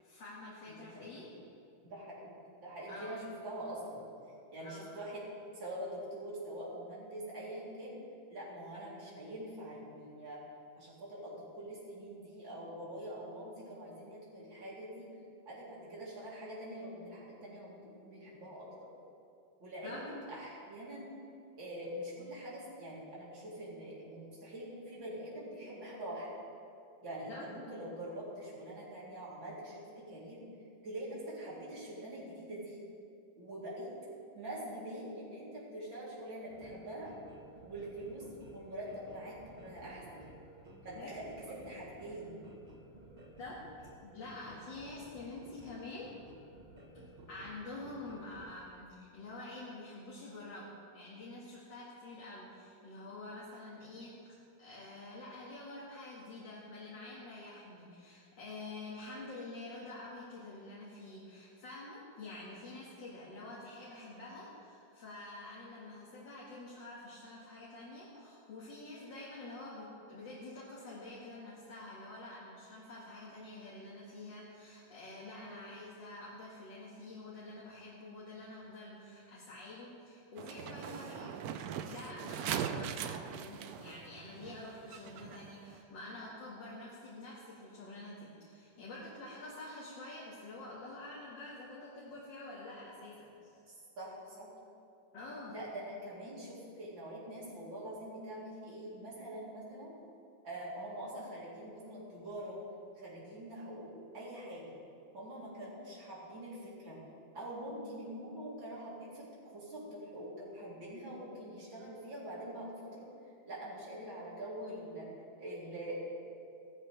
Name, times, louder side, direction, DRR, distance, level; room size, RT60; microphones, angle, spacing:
voice 1, 0.0-1.3 2.9-3.2 4.6-4.9 19.8-20.1 27.3-27.4 40.9-41.1 43.4-43.6 44.0-46.1 47.3-81.4 81.9-93.5 95.1-95.6, left 2 dB, 70° left, -6 dB, 2.6 m, -47 dB
voice 2, 0.7-1.2 1.8-2.3 2.6-4.0 4.5-5.2 5.5-8.0 8.3-10.4 10.8-15.1 15.5-18.9 19.6-21.1 21.6-26.3 27.0-30.4 30.8-32.8 33.4-33.9 34.3-37.1 37.6-38.3 38.5-40.3 40.8-41.2 41.7-42.4 75.4-75.6 93.7-94.5 95.5-99.9 100.4-102.6 103.0-104.7 105.1-107.0 107.3-109.2 109.5-113.1 113.5-115.1 115.4-116.0, right 1 dB, 90° right, -7 dB, 4.2 m, -44 dB
sound 1, 36.5-48.5, right 1 dB, 25° right, 1.2 m, -55 dB
sound 2, 80.4-85.8, right 8 dB, 70° right, 0.9 m, -41 dB
17.0 x 13.0 x 3.4 m, 2.6 s
omnidirectional pair, 2.0 m